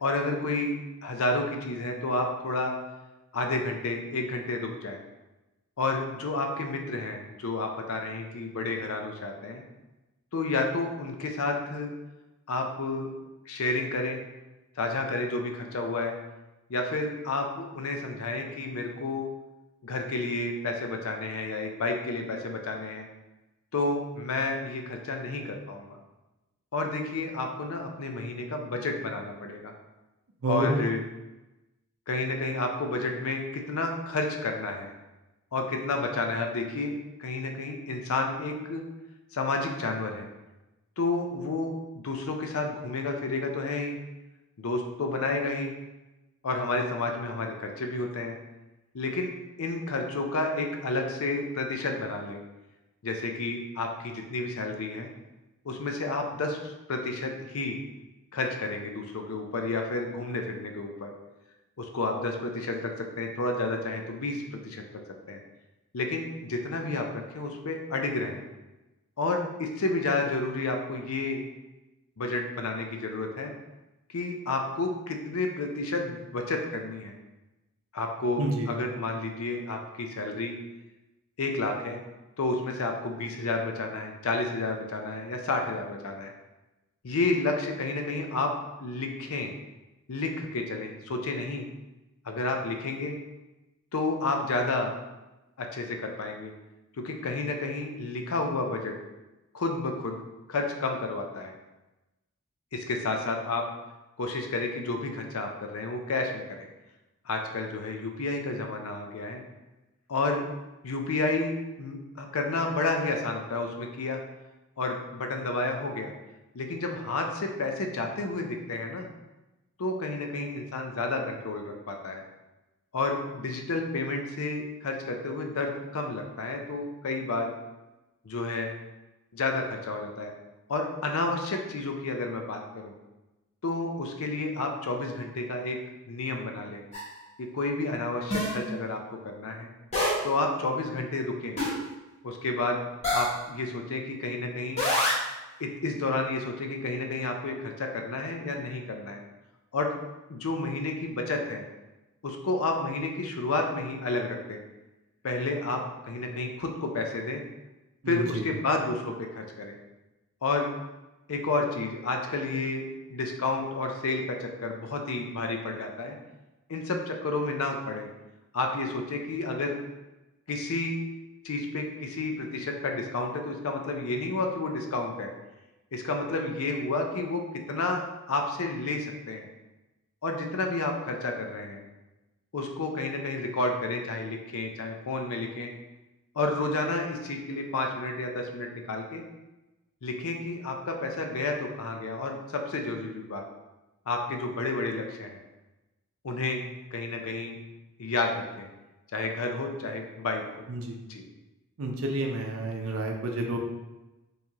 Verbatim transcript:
और अगर कोई हज़ारों की चीज़ है, तो आप थोड़ा आधे घंटे, एक घंटे रुक जाएँ। और जो आपके मित्र हैं, जो आप बता रहे हैं कि बड़े घरानों से आते हैं, तो या तो उनके साथ आप शेयरिंग करें, साझा करें जो भी खर्चा हुआ है, या फिर आप उन्हें समझाएँ कि मेरे को घर के लिए पैसे बचाने हैं या एक बाइक के लिए पैसे बचाने हैं, तो मैं ये खर्चा नहीं कर पाऊँगा। और देखिए, आपको ना अपने महीने का बजट बनाना पड़ेगा और ओह! कहीं न कहीं आपको बजट में कितना खर्च करना है और कितना बचाना है। अब देखिए, कहीं न कहीं इंसान एक सामाजिक जानवर है, तो वो दूसरों के साथ घूमेगा-फिरेगा तो है ही, दोस्त तो बनाएगा ही और हमारे समाज में हमारे खर्चे भी होते हैं। लेकिन इन खर्चों का एक अलग से प्रतिशत बना लें। जैसे कि आपकी जितनी भी सैलरी है, उसमें से आप दस प्रतिशत ही खर्च करेंगे दूसरों के ऊपर या फिर घूमने-फिरने के ऊपर। उसको आप दस प्रतिशत रख सकते हैं, थोड़ा ज़्यादा चाहें तो बीस प्रतिशत रख सकते हैं। लेकिन जितना भी आप रखें, उस पे अडिग रहें। और इससे भी ज़्यादा ज़रूरी आपको ये बजट बनाने की ज़रूरत है कि आपको कितने प्रतिशत बचत करनी है। आपको जी। अगर मान लीजिए आपकी सैलरी एक लाख है, तो उसमें से आपको बीस हज़ार बचाना है, चालीस हज़ार बचाना है या साठ हज़ार बचाना है। ये लक्ष्य कहीं न कहीं आप लिखें, लिख के चलें, सोचें नहीं। अगर आप लिखेंगे, तो आप ज़्यादा अच्छे से कर पाएँगे, क्योंकि कहीं न कहीं लिखा हुआ बजट खुद ब खुद खर्च कम करवाता है। इसके साथ-साथ आप कोशिश करें कि जो भी खर्चा आप कर रहे हैं, वो कैश में करें। आजकल जो है यूपीआई का ज़माना आ गया है और यूपीआई उम, अ, करना बड़ा ही आसान होता है, उसमें किया और बटन दबाया, हो गया। लेकिन जब हाथ से पैसे जाते हुए दिखते हैं ना, तो कहीं न कहीं इंसान ज़्यादा कंट्रोल रख पाता है और डिजिटल पेमेंट से खर्च करते हुए दर्द कम लगता है, तो कई बार जो है ज़्यादा खर्चा हो जाता है। और अनावश्यक चीज़ों की अगर मैं बात करूँ, तो उसके लिए आप चौबीस घंटे का एक नियम बना लें कि कोई भी अनावश्यक खर्च अगर आपको करना है, तो आप चौबीस घंटे रुकें। उसके बाद आप ये सोचें कि कहीं न कहीं इ इस दौरान ये सोचें कि कहीं न कहीं आपको ये खर्चा करना है या नहीं करना है। और जो महीने की बचत है, उसको आप महीने की शुरुआत में ही अलग रख दें। पहले आप कहीं न कहीं खुद को पैसे दें, फिर जी। उसके बाद दूसरों पे खर्च करें। और एक और चीज़, आजकल ये डिस्काउंट और सेल का चक्कर बहुत ही भारी पड़ जाता है। इन सब चक्करों में ना पड़ें। आप ये सोचें कि अगर किसी चीज़ पे किसी प्रतिशत का डिस्काउंट है, तो इसका मतलब ये नहीं हुआ कि वो डिस्काउंट है। इसका मतलब ये हुआ कि वो कितना आपसे ले सकते हैं। और जितना भी आप खर्चा कर रहे हैं, उसको कहीं न कहीं रिकॉर्ड करें, चाहे लिखें, चाहे फ़ोन में लिखें और रोज़ाना इस चीज़ के लिए पाँच मिनट या दस मिनट निकाल के लिखें कि आपका पैसा गया तो कहाँ गया। और सबसे ज़रूरी बात, आपके जो बड़े-बड़े लक्ष्य हैं, उन्हें कहीं न कहीं याद रखें, चाहे घर हो, चाहे बाइक हो। जी। जी। उम, चलिए मैं इन राय को ज़रूर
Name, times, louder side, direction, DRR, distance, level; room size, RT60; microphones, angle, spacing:
voice 1, 0.0-0.8 1.0-2.8 3.3-5.0 5.8-9.6 10.3-11.9 12.5-13.1 13.5-14.2 14.8-16.2 16.7-19.3 19.8-23.1 23.7-25.9 26.7-29.7 30.5-31.0 32.1-34.9 35.5-36.9 37.2-38.8 39.3-40.3 41.0-44.0 44.6-45.7 46.4-48.4 48.9-49.3 49.6-52.4 53.0-55.1 55.6-57.8 58.3-61.1 61.8-65.0 65.3-65.4 65.9-68.4 69.2-71.4 72.2-73.5 74.1-77.2 77.9-80.5 81.4-82.0 82.4-86.3 87.0-88.5 88.8-89.5 90.1-91.7 92.2-93.2 93.9-94.9 95.6-96.5 97.0-98.9 99.5-100.2 100.5-101.5 102.7-103.7 104.2-106.7 107.3-109.4 110.1-110.4 110.8-114.2 114.8-116.1 116.5-119.1 119.8-122.2 122.9-127.5 128.2-128.7 129.3-130.3 130.7-132.9 133.6-135.8 136.1-136.8 137.4-139.7 140.2-141.6 142.2-142.8 143.1-144.8 145.6-149.2 149.7-149.9 150.3-151.6 152.2-154.6 155.2-157.4 158.1-159.8 160.4-160.7 161.3-166.2 166.7-168.1 168.5-169.8 170.5-171.1 171.4-175.3 175.9-177.4 177.7-179.5 180.2-181.8 182.5-185.7 186.3-189.2 190.0-193.4 194.1-195.4 196.2-196.6 196.9-197.6 198.0-198.7 199.1-200.4 201.1-201.2, left 3 dB, 90° left, 4 dB, 0.6 m, -31 dB
voice 2, 30.4-30.9 78.4-78.9 158.0-158.4 200.7-201.0 201.8-203.6, right 1 dB, 70° right, 2 dB, 0.6 m, -29 dB
sound 1, 136.9-137.0 138.3-138.5 139.9-140.3 141.6-141.8 143.0-143.4 144.8-145.3, left 1 dB, 30° left, 1.5 m, -26 dB
4.5 x 3.2 x 2.8 m, 1.0 s
head